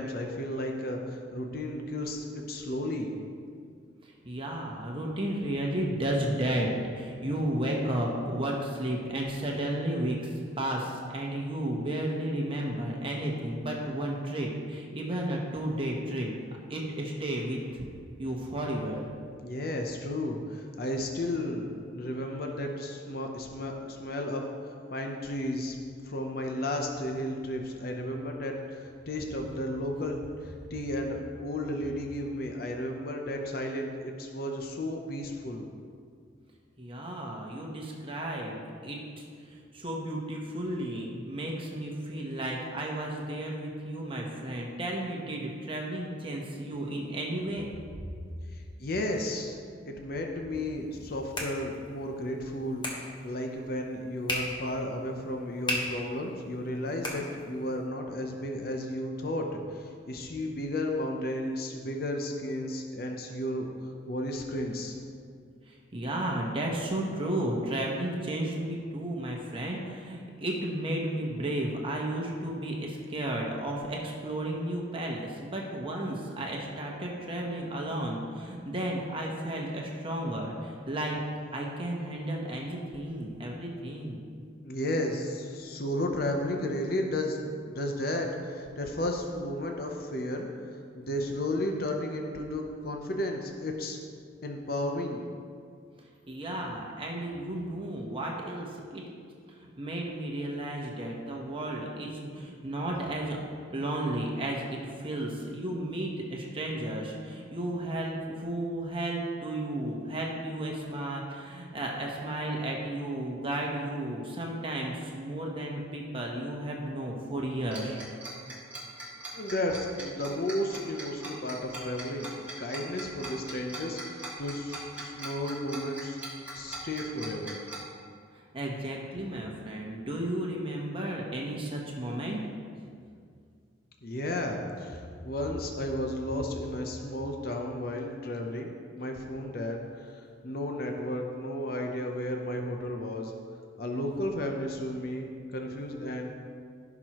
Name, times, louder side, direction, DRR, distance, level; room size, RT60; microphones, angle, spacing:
voice 1, 0.0-3.1 19.4-25.8 26.0-35.7 48.5-49.6 49.9-64.9 84.6-90.5 90.9-94.0 94.4-95.2 119.3-122.3 122.6-126.2 126.5-127.6 134.0-143.4 143.8-146.3, left 1 dB, 55° left, 3 dB, 0.7 m, -33 dB
voice 2, 4.0-16.3 16.7-17.9 18.2-19.0 36.8-47.7 65.7-81.2 81.5-84.2 96.3-99.0 99.5-103.4 103.7-118.0 128.3-132.4, right 1 dB, 30° right, -1 dB, 1.0 m, -33 dB
sound 1, 50.8-57.8, left 1 dB, 25° left, 1.3 m, -39 dB
Tick-tock, 117.7-127.8, right 1 dB, 10° right, 1.7 m, -40 dB
15.5 x 6.0 x 3.0 m, 2.2 s
head